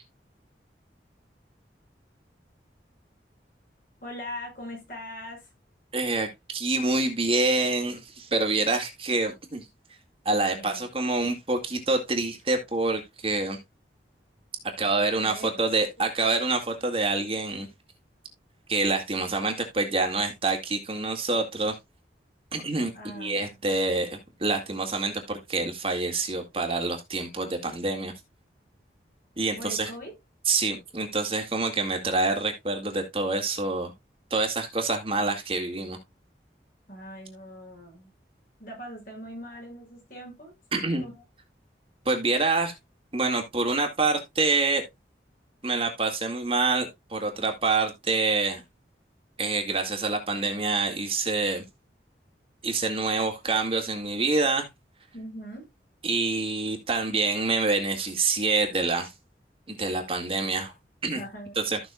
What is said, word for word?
Hola, ¿cómo estás? Eh, aquí muy bien, pero vieras que a la de paso como un poquito triste porque acabo de ver una ¿Qué foto de, pasó? acabo de ver una foto de alguien que lastimosamente pues ya no está aquí con nosotros y Ah, este lastimosamente porque él falleció para los tiempos de pandemia. Y ¿por el entonces, COVID? sí, entonces como que me trae recuerdos de todo eso, todas esas cosas malas que vivimos. Ay, no. ¿La pasaste muy mal en esos tiempos? ¿Cómo? Pues vieras, bueno, por una parte me la pasé muy mal, por otra parte, eh, gracias a la pandemia hice, hice nuevos cambios en mi vida Ujú. y también me beneficié de la, de la pandemia. Ay, Entonces,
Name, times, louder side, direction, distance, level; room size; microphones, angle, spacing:
voice 1, 4.0-5.5 10.5-10.9 15.0-15.5 16.0-16.1 22.9-23.6 29.6-30.1 36.9-38.1 38.6-40.5 41.0-41.1 55.1-55.7 61.1-61.6, equal, 50° left, 6.3 m, -41 dB
voice 2, 5.9-9.7 10.3-13.6 14.8-17.7 18.7-21.8 22.5-28.1 29.4-29.9 30.5-33.9 34.3-36.0 40.7-41.0 42.1-42.7 43.1-44.8 45.6-48.6 49.4-51.6 52.6-54.7 56.0-59.1 59.7-60.7 61.0-61.2 61.6-61.8, right 3 dB, 30° right, 2.0 m, -26 dB
15.0 x 6.0 x 2.3 m
head